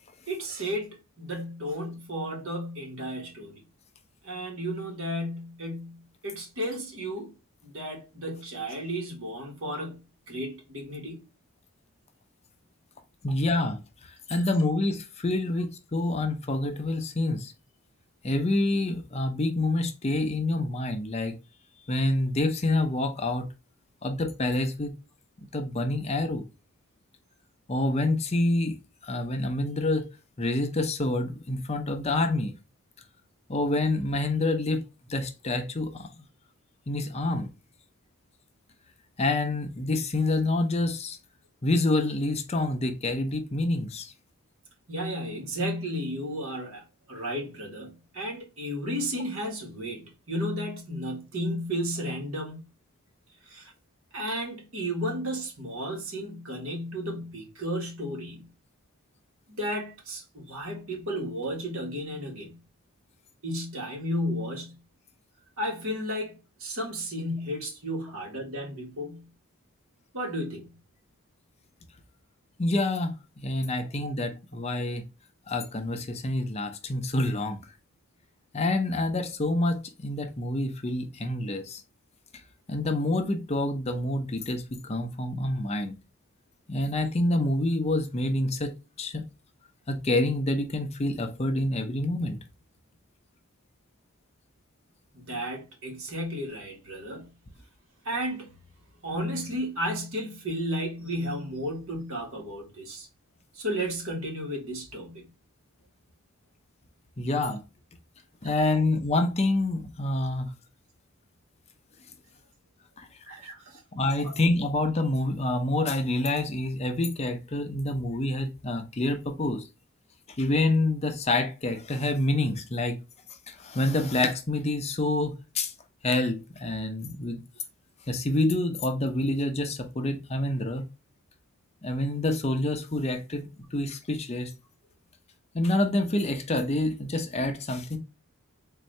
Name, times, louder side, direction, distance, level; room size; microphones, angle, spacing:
voice 1, 0.3-3.6 4.2-7.3 7.6-10.0 10.3-11.2 44.9-52.7 53.4-53.7 54.1-58.5 59.5-62.6 63.4-64.8 65.6-69.3 70.1-70.7 74.0-74.1 95.1-97.3 98.0-98.5 99.0-103.1 103.5-105.3 113.3-113.8 114.2-114.3, equal, 65° right, 1.4 m, -33 dB
voice 2, 13.2-17.5 18.2-21.4 21.9-23.5 24.0-24.9 25.5-26.4 27.7-28.8 29.0-30.1 30.4-32.5 33.5-34.8 35.1-36.1 36.9-37.5 39.2-41.2 41.6-44.1 72.6-75.0 75.5-77.6 78.5-81.8 82.7-86.0 86.7-89.2 89.9-92.4 107.2-107.6 108.4-110.5 113.0-113.1 113.9-119.6 120.4-123.0 123.5-125.7 126.0-127.4 128.1-130.8 131.8-134.5 135.5-138.0, left 2 dB, 30° left, 0.5 m, -27 dB
3.9 x 2.7 x 3.1 m
head